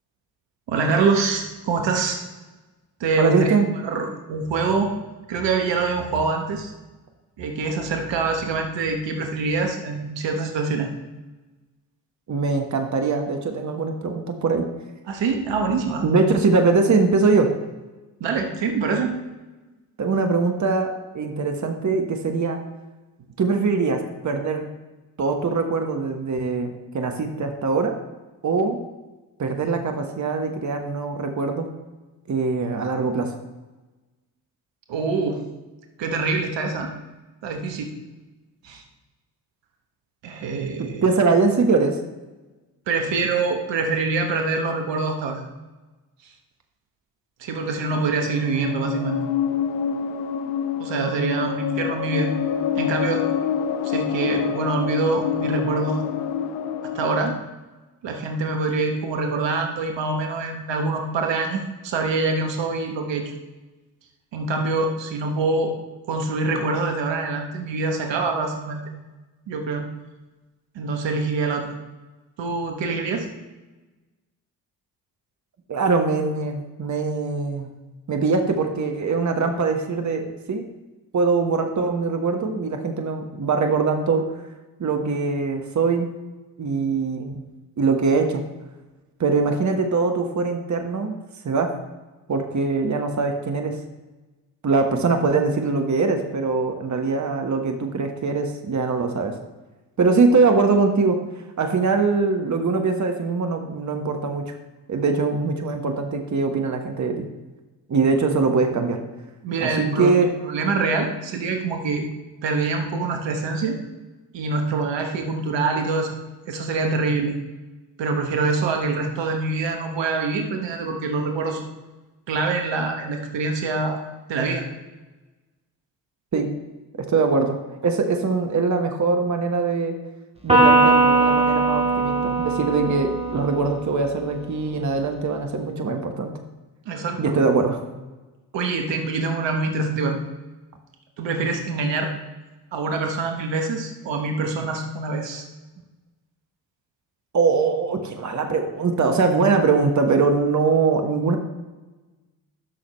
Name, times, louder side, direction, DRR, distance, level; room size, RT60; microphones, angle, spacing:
voice 1, 0.7-2.2 3.0-3.6 3.8-4.9 5.3-6.7 7.4-10.9 15.1-16.0 18.2-19.1 34.9-35.4 36.0-36.9 37.4-37.9 38.6-38.8 40.2-41.1 42.9-45.4 46.2-46.3 47.4-49.2 50.8-52.3 52.8-53.2 53.8-56.0 56.8-57.3 58.0-63.3 64.3-65.7 66.1-68.8 69.5-69.8 70.7-71.7 72.4-73.3 109.4-110.1 110.5-112.0 112.4-113.8 114.3-116.2 116.5-117.4 118.0-121.7 122.3-124.0 124.3-124.6 136.9-137.4 138.5-140.2 141.2-142.1 142.7-145.4, right 3 dB, 60° right, 4 dB, 1.3 m, -25 dB
voice 2, 3.2-3.7 12.3-14.7 16.0-17.5 20.0-22.6 23.4-24.6 25.2-26.7 26.9-28.0 28.4-28.8 29.4-31.7 32.3-33.3 41.0-42.0 51.1-51.8 75.7-77.7 78.1-80.6 81.1-84.2 84.8-86.1 86.6-87.4 87.8-88.4 89.2-91.1 91.4-91.7 92.3-93.8 94.6-99.3 100.0-101.2 101.6-104.5 104.9-107.3 107.9-109.0 109.6-110.3 126.3-126.5 127.1-127.6 127.8-129.9 130.4-136.3 137.2-137.8 147.3-151.4, right 4 dB, 35° right, 5 dB, 1.3 m, -22 dB
sound 1, 47.9-57.3, left 8 dB, 75° left, 0.6 m, -27 dB
Electric guitar, 130.5-134.0, right 3 dB, 10° right, 2.0 m, -19 dB
12.0 x 6.3 x 3.2 m, 1.2 s
hypercardioid pair, 45°, 49 cm